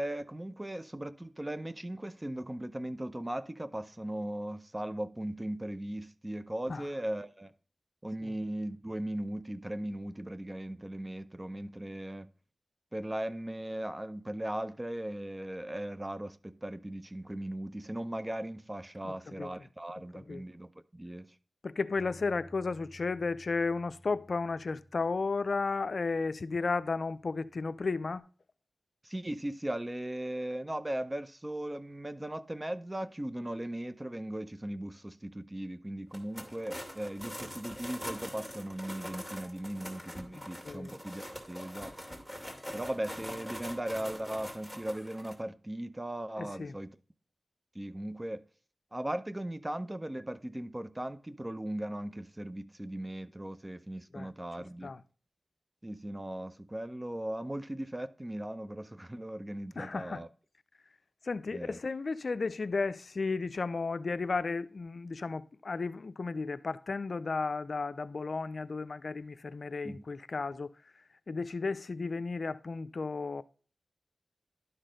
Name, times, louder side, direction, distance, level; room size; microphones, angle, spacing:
voice 1, 0.0-7.5 8.0-12.3 12.9-21.3 29.0-41.9 42.7-47.0 47.7-48.4 48.9-54.9 55.8-60.3 61.5-61.8 69.8-70.0, right 1 dB, 20° right, 0.7 m, -38 dB
voice 2, 19.0-19.5 20.3-20.4 21.6-28.2 40.3-40.9 46.4-46.7 54.1-54.3 54.8-55.0 59.8-60.2 61.2-70.7 71.3-73.4, left 4 dB, 65° left, 0.5 m, -34 dB
Bass guitar, 21.9-28.2, equal, 50° right, 2.5 m, -58 dB
sound 1, 36.1-45.3, equal, ahead, 2.4 m, -43 dB
11.5 x 4.2 x 5.1 m
cardioid pair, 45°, 0 cm